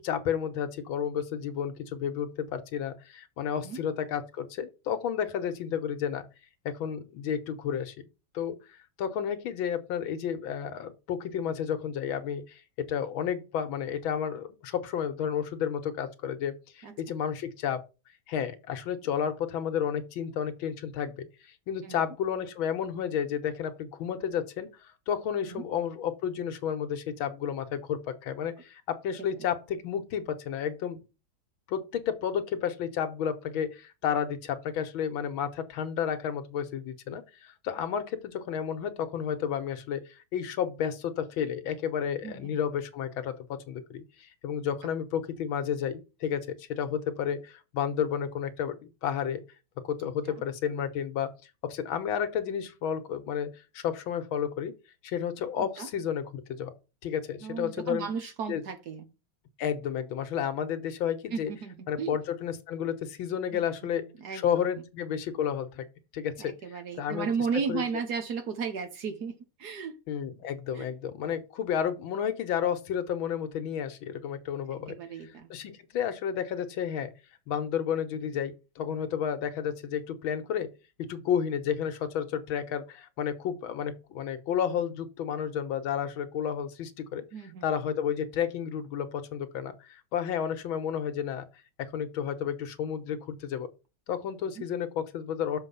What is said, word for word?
চাপের মধ্যে আছি, কর্মব্যস্ত জীবন, কিছু ভেবে উঠতে পারছি না। মানে হুম। অস্থিরতা কাজ করছে। তখন দেখা যায় চিন্তা করি যে না, এখন যেয়ে একটু ঘুরে আসি। তো তখন হয় কি যে আপনার এই যে আ প্রকৃতির মাঝে যখন যাই আমি এটা অনেক বা মানে এটা আমার সবসময় ধরেন ওষুধের মতো কাজ করে যে এই আচ্ছা। যে মানসিক চাপ, হ্যাঁ, আসলে চলার পথে আমাদের অনেক চিন্তা, অনেক টেনশন থাকবে। কিন্তু হুম, চাপগুলো অনেক সময় এমন হয়ে যায় যে দেখেন আপনি ঘুমাতে যাচ্ছেন, তখন ওই হুম। সব অ অপ্রয়োজনীয় সময়ের মধ্যে সেই চাপগুলো মাথায় ঘুরপাক খায়। মানে আপনি আসলে এই সেটাই। চাপ থেকে মুক্তিই পাচ্ছেন না। একদম প্রত্যেকটা পদক্ষেপে আসলে এই চাপগুলো আপনাকে তাড়া দিচ্ছে। আপনাকে আসলে মানে মাথা ঠান্ডা রাখার মতো পরিস্থিতি দিচ্ছে না। তো আমার ক্ষেত্রে যখন এমন হয় তখন হয়তোবা আমি আসলে এই সব ব্যস্ততা ফেলে একেবারে হুম, অ্যা হুম। নীরবে সময় কাটাতে পছন্দ করি। এবং যখন আমি প্রকৃতির মাঝে যাই, ঠিক আছে? সেটা হতে পারে বান্দরবনের কোনো একটা পাহাড়ে বা কোথাও হতে আচ্ছা। পারে সেন্ট মার্টিন বা অফ সিজন। আমি আরেকটা জিনিস ফলো ক মানে সবসময় ফলো করি। সেটা হচ্ছে অফ কোনটা? সিজন এ ঘুরতে যাওয়া। ঠিক আছে? ও সেটা হচ্ছে যখন ধরেন মানুষ কম যে থাকে। একদম, একদম। আসলে আমাদের দেশে হয় কি যে মানে পর্যটনের স্থানগুলোতে সিজনে গেলে আসলে একদম। শহরের থেকে বেশি কোলাহল থাকে। ঠিক আছে? একেবারেই। তো তার আমিও মানে চেষ্টা মনেই করি হয় যে না যে আসলে কোথায় গেছি। হুম, একদম, একদম। মানে খুবই আরো মনে হয় কি যে আরো অস্থিরতা মনের মধ্যে নিয়ে আসি এরকম একটা অনুভব হয়। একেবারেই তা। তো সেক্ষেত্রে আসলে দেখা যাচ্ছে হ্যাঁ, বান্দরবনে যদি যাই তখন হয়তোবা দেখা যাচ্ছে যে একটু প্ল্যান করে একটু গহীনে যেখানে সচরাচর ট্র্যাকার মানে খুব মানে মানে কোলাহলযুক্ত মানুষজন বা যারা আসলে কোলাহল সৃষ্টি করে হুম, হুম। তারা হয়তোবা ওই যে ট্রেকিং রুট গুলো পছন্দ করে না। বা হ্যাঁ, অনেক সময় মনে হয় যে না এখন একটু হয়তোবা একটু সমুদ্রে ঘুরতে যাবো। তখন তো হুম। সিজনে কক্সবাজার অ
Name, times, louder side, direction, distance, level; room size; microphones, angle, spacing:
voice 1, 0.0-6.3 6.7-7.9 8.3-8.6 9.0-17.8 18.3-21.3 21.7-24.7 25.1-31.0 31.7-49.4 49.8-51.3 51.6-53.5 53.7-54.7 55.0-56.7 57.0-58.1 58.5-58.6 59.6-61.5 61.9-64.0 64.3-65.9 66.1-66.5 67.0-67.3 67.7-67.8 70.1-75.0 75.5-77.1 77.5-80.7 81.0-87.2 87.6-91.5 91.8-93.7 94.1-95.6, left 8 dB, 85° left, 1.8 m, -31 dB
voice 2, 57.4-59.1 61.3-62.2 63.5-63.6 64.2-64.4 66.6-70.0 70.7-70.8 74.9-75.5 87.3-87.6 94.6-94.7, right 6 dB, 60° right, 1.5 m, -34 dB
6.7 x 4.6 x 5.5 m
omnidirectional pair, 2.2 m